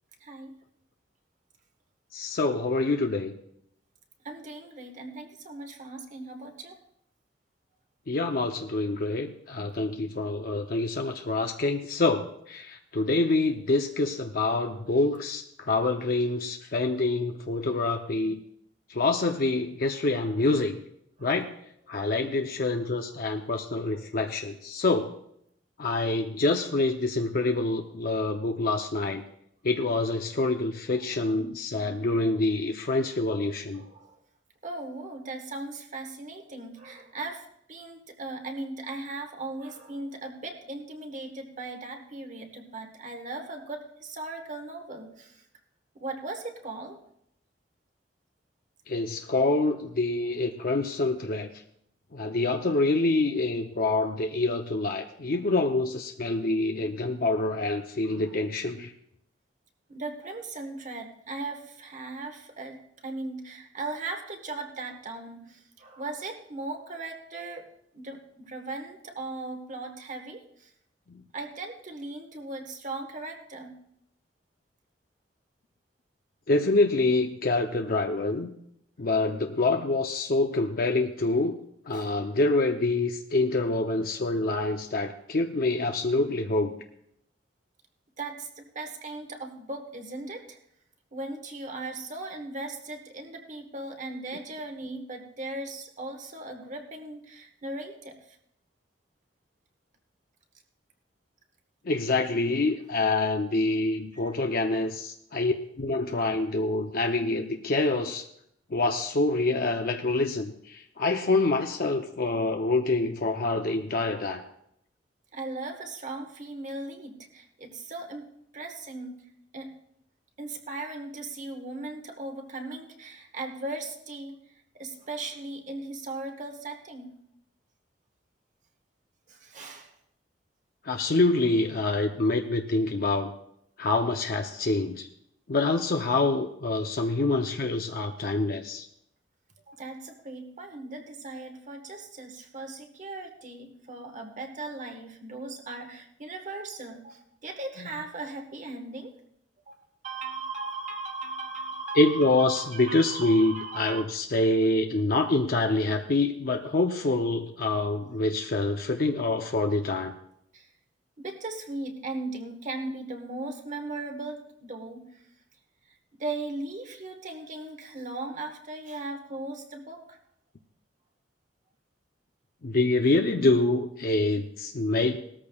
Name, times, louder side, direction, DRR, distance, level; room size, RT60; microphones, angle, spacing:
voice 1, 0.2-0.5 4.2-6.8 21.2-21.5 22.2-22.4 27.4-27.7 30.9-31.0 33.7-34.1 34.6-45.4 45.9-47.0 58.0-58.2 59.9-67.7 67.9-70.7 71.3-73.7 81.9-82.1 88.2-90.6 91.1-98.2 115.3-119.2 119.5-119.7 120.4-124.4 124.8-127.1 129.3-129.9 139.7-149.1 149.7-154.0 160.5-160.7 161.2-165.1 166.2-170.2, right 2 dB, 45° right, 4 dB, 1.4 m, -38 dB
voice 2, 2.1-3.3 8.1-18.4 18.9-20.8 21.2-21.5 21.9-25.1 25.8-29.2 29.6-33.8 48.9-51.5 52.1-58.9 71.1-71.2 76.5-78.5 79.0-81.6 81.9-86.7 101.8-108.3 108.7-114.4 130.8-133.3 133.8-135.1 135.5-138.9 151.9-160.1 172.6-175.2, left 2 dB, 55° left, 4 dB, 0.6 m, -26 dB
19.0 x 13.5 x 2.3 m, 0.73 s
head